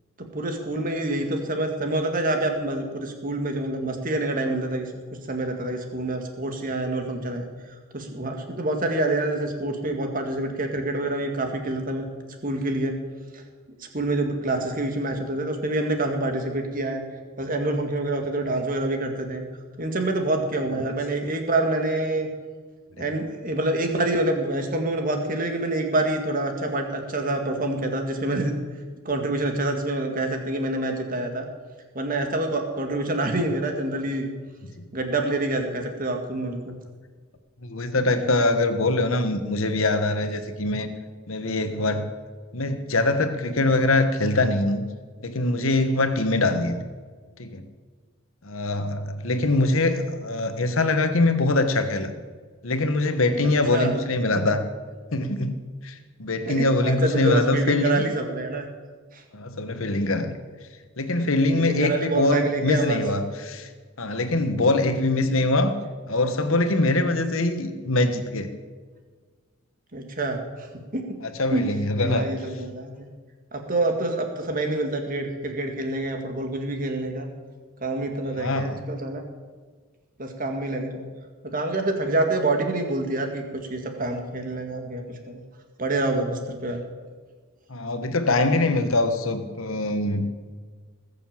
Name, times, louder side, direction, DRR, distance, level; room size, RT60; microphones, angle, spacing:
voice 1, 0.3-4.9 5.3-7.5 7.9-12.1 12.4-12.9 13.3-13.4 13.9-17.0 17.4-19.4 19.8-22.3 23.0-28.5 29.1-31.5 31.9-34.3 34.9-36.7 53.4-53.9 54.4-54.5 56.5-58.7 59.1-59.2 61.5-63.0 64.5-64.8 69.9-70.7 70.9-71.1 71.5-71.6 72.0-73.1 73.5-77.3 77.8-79.2 80.2-81.0 81.5-83.4 83.7-85.4 85.8-86.8, right 2 dB, 40° right, 4 dB, 2.1 m, -27 dB
voice 2, 37.6-40.9 41.3-42.1 42.5-44.9 45.2-46.8 47.4-47.6 48.4-52.1 52.6-54.6 55.1-55.6 55.8-58.0 59.3-60.4 61.0-63.7 64.0-65.7 66.1-68.5 71.2-72.3 78.3-78.8 87.7-90.3, left 2 dB, 70° left, 9 dB, 1.3 m, -23 dB
20.5 x 6.9 x 7.4 m, 1.5 s
head